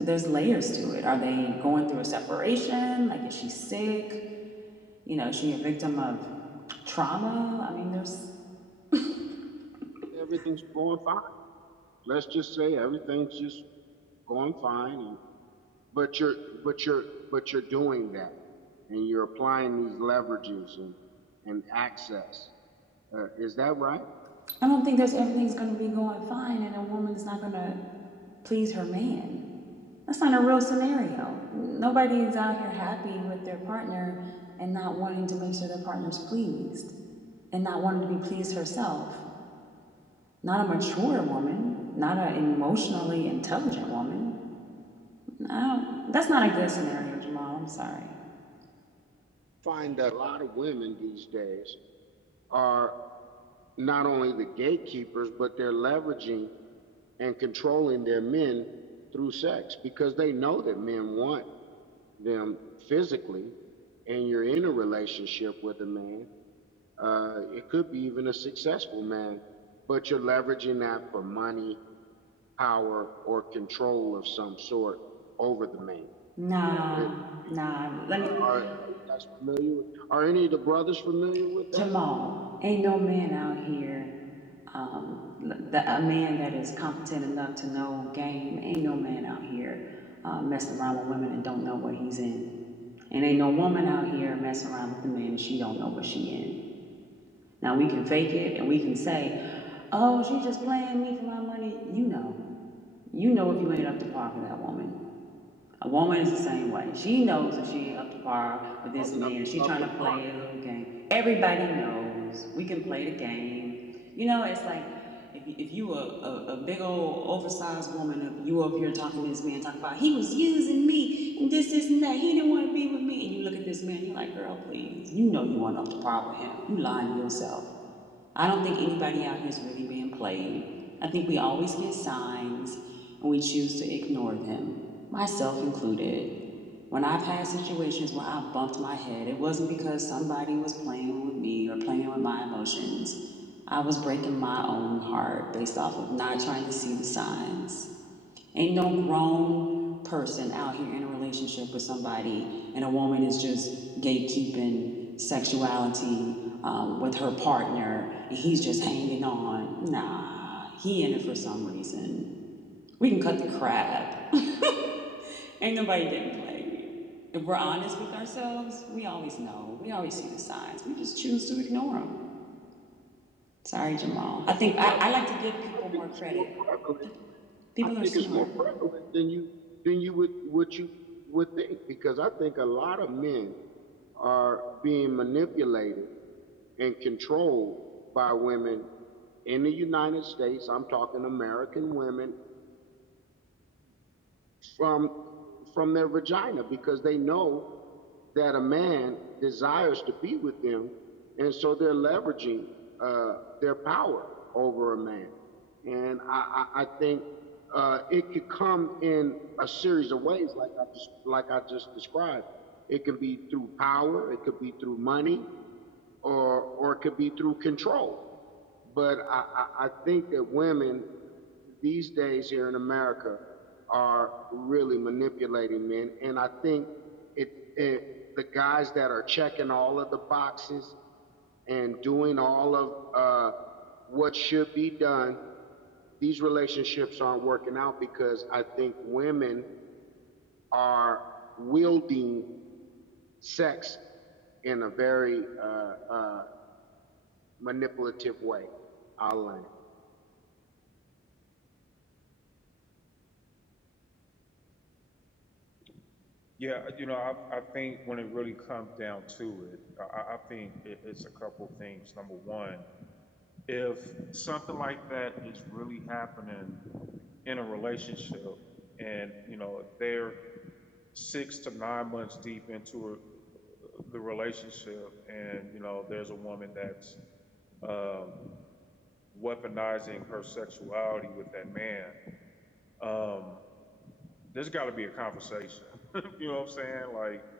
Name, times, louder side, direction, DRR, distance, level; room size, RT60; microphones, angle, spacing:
voice 1, 0.0-4.2 5.1-6.2 6.9-8.2 8.9-9.2 10.0-10.1 24.6-27.8 28.4-29.4 30.1-34.2 34.6-36.7 37.5-39.2 40.4-44.3 45.4-48.1 76.4-77.2 77.5-78.3 81.7-82.3 82.6-84.1 84.7-89.8 90.2-92.5 93.1-96.5 97.6-102.4 103.1-104.9 105.8-113.8 114.2-114.8 115.3-127.6 128.4-130.6 131.0-134.8 135.1-136.2 136.9-143.1 143.7-147.9 148.5-149.6 150.0-153.7 154.0-154.9 155.2-156.4 156.6-162.3 163.0-164.1 164.3-164.8 165.2-166.8 167.3-172.1 173.6-176.5 177.8-178.4, right 1 dB, 15° right, 1 dB, 2.1 m, -29 dB
voice 2, 10.1-11.3 12.1-13.6 14.3-15.2 15.9-17.1 17.3-18.3 18.9-20.9 21.5-22.5 23.1-24.1 49.6-51.7 52.5-52.9 53.8-56.5 57.2-58.7 59.1-59.6 60.0-61.4 62.2-62.6 62.9-63.5 64.1-66.3 67.0-69.4 69.9-71.8 72.6-75.0 75.4-76.1 76.7-77.1 77.4-77.6 78.2-79.8 80.1-81.9 108.9-109.3 109.6-109.7 110.0-110.2 174.6-175.0 175.9-177.1 177.8-179.5 179.8-183.6 184.1-186.1 186.8-187.7 188.1-188.9 189.5-192.3 194.6-195.1 195.5-197.6 198.4-200.9 201.4-202.7 203.0-204.2 204.5-205.3 205.8-207.2 207.7-212.4 212.9-215.5 216.2-218.2 218.9-221.0 221.7-223.4 223.9-226.9 227.4-227.5 227.8-228.0 228.4-230.9 231.7-233.5 234.1-235.4 236.2-239.6 240.7-241.2 241.6-242.4 243.4-244.0 244.6-246.5 247.6-248.7 249.2-249.7, right 6 dB, 85° right, 15 dB, 0.5 m, -28 dB
voice 3, 256.6-262.8 263.7-268.6 268.9-270.4 271.1-273.2 273.7-277.2 277.7-278.6 279.3-282.4 283.0-283.6 284.4-287.4, left 1 dB, 5° left, 10 dB, 0.7 m, -38 dB
24.5 x 19.5 x 7.5 m, 2.5 s
head